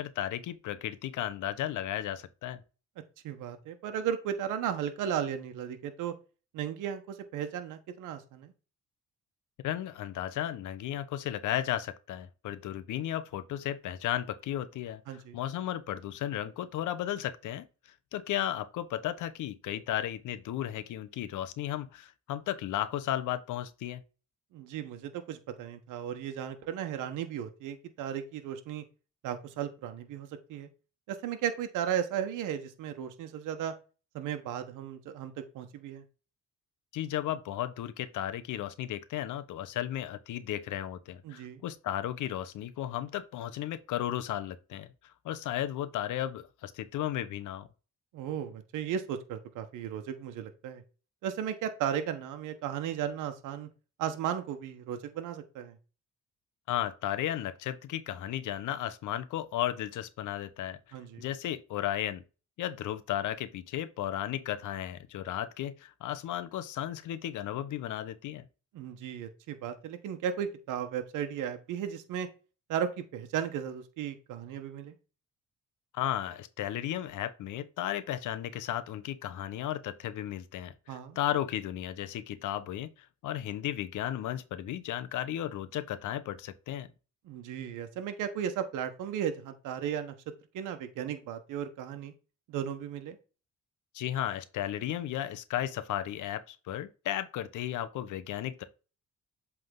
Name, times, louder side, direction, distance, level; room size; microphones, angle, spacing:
voice 1, 0.0-2.6 9.6-17.7 18.1-24.0 36.9-44.9 45.2-47.7 56.7-60.8 61.2-62.2 62.6-68.5 75.9-86.9 93.9-98.6, left 12 dB, 80° left, 0.8 m, -34 dB
voice 2, 3.2-6.1 6.5-8.5 15.1-15.4 24.5-28.8 29.2-30.7 31.1-33.7 34.1-36.0 41.2-41.6 48.1-50.8 51.2-53.7 54.0-55.8 60.9-61.2 68.7-72.3 72.7-74.9 80.9-81.2 87.3-90.1 90.5-92.1 92.5-93.2, right 9 dB, 90° right, 1.1 m, -35 dB
7.9 x 3.7 x 3.7 m
cardioid pair, 90°, 30 cm